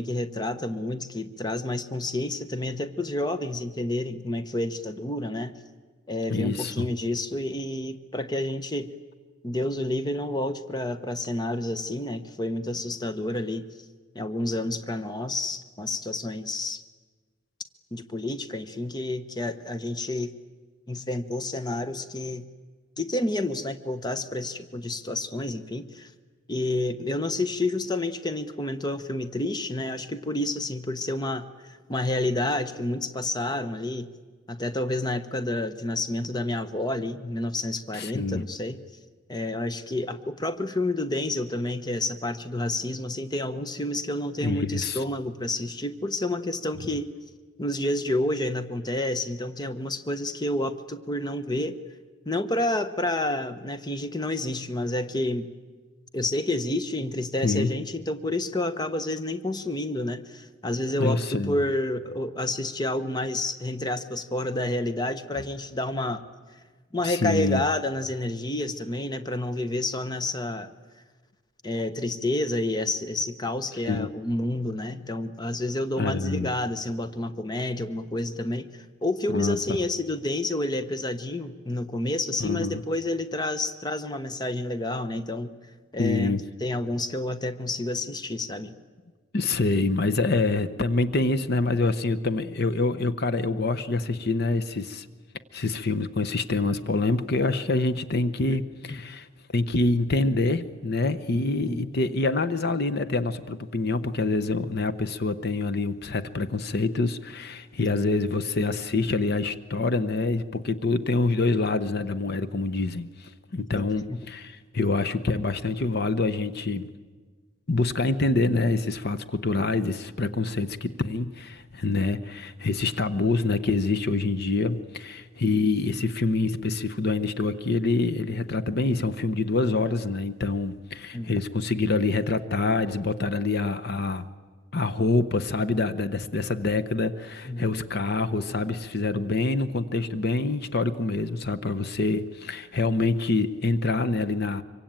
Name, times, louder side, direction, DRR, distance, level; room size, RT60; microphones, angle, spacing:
voice 1, 0.0-5.5 6.1-8.9 9.4-13.6 14.1-16.8 17.9-20.3 20.9-22.4 23.0-26.1 26.5-34.1 34.5-38.8 39.3-47.1 47.6-51.8 52.3-55.5 56.1-66.2 66.9-70.7 71.6-85.5 85.9-88.7 101.6-101.9 113.7-113.8 114.1-114.2 131.1-131.4 137.5-137.8, left 1 dB, 20° left, 11 dB, 0.9 m, -29 dB
voice 2, 6.3-6.9 37.9-38.4 44.4-45.0 57.4-57.7 61.0-61.6 67.0-67.6 73.8-74.1 76.0-76.5 79.3-79.8 82.4-82.8 86.0-86.4 89.3-95.1 95.5-99.3 99.5-116.9 117.7-134.3 134.7-144.6, left 3 dB, 50° left, 11 dB, 0.8 m, -26 dB
24.5 x 24.0 x 8.9 m, 1.4 s
head